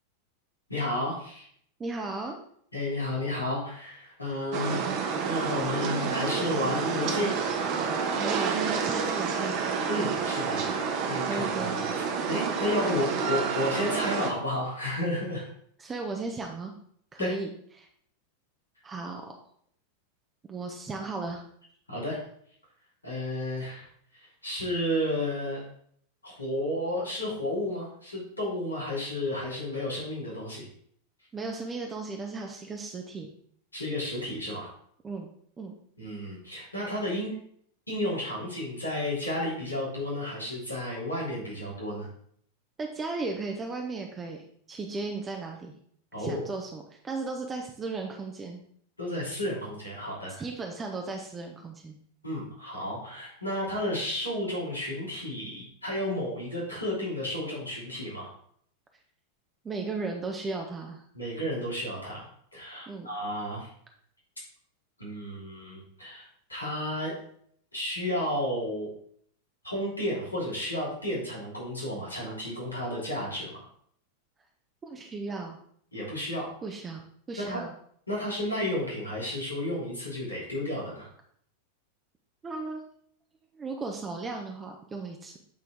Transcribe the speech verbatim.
你好。你好。哎，你好，你好。嗯，那我们还是玩游戏。可以啊，那就猜字游戏。嗯，是的，是的。那可以的。个，哎，那要不我我我先猜吧，好不好？所以我先想呢，可对。以。好，我想好了。好的。呃，是活是活物吗？是动物吗？还是还是没有生命的东西？没有生命的东西，但是它是一个实体。是一个实体是吗？嗯嗯。嗯，那它的应应用场景在家里比较多呢，还是在外面比较多呢？在家里也可以，在外面也可以，取决于你在哪里，想哦，做什么，但是都是在私人空间，都在私人空间。好的。基本上都在私人空间。嗯，好。那它的受众群体，它有某一个特定的受众群体吗？每个人都需要它。每个人都需要它嗯。啊？嗯，它需要通电或者需要电才能工作吗？才能提供它的价值吗？不需要，也不需要。不需要，不那它需要。那它是耐用品，还是说用一次就得丢掉的呢？它如果少量的话，用一次。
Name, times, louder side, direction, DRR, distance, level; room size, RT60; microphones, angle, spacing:
voice 1, 0.7-1.5 2.7-4.9 5.2-7.3 9.9-15.4 17.2-17.3 21.9-22.2 23.0-23.9 24.1-25.6 26.2-30.7 33.7-34.7 36.0-37.3 37.9-42.1 46.1-46.4 49.0-50.3 52.2-58.3 61.1-63.7 65.0-67.1 67.7-68.9 69.6-73.7 75.9-76.5 77.4-77.6 78.1-81.1, left 1 dB, 85° left, -6 dB, 2.9 m, -32 dB
voice 2, 1.8-2.4 8.2-9.7 11.3-11.7 12.1-12.3 15.8-16.7 17.1-17.5 17.7-17.9 18.8-19.3 20.5-21.4 31.3-33.3 35.0-35.3 35.6-35.7 42.8-45.7 46.2-48.6 50.4-52.0 59.6-61.0 62.9-63.1 74.8-75.6 76.6-77.0 77.3-77.7 82.4-82.8 83.5-85.4, right 3 dB, 20° right, 2 dB, 0.8 m, -35 dB
sound 1, 4.5-14.3, right 6 dB, 45° right, 1.1 m, -29 dB
8.5 x 4.4 x 3.6 m, 0.65 s
figure-of-eight pair, 90°, 0 cm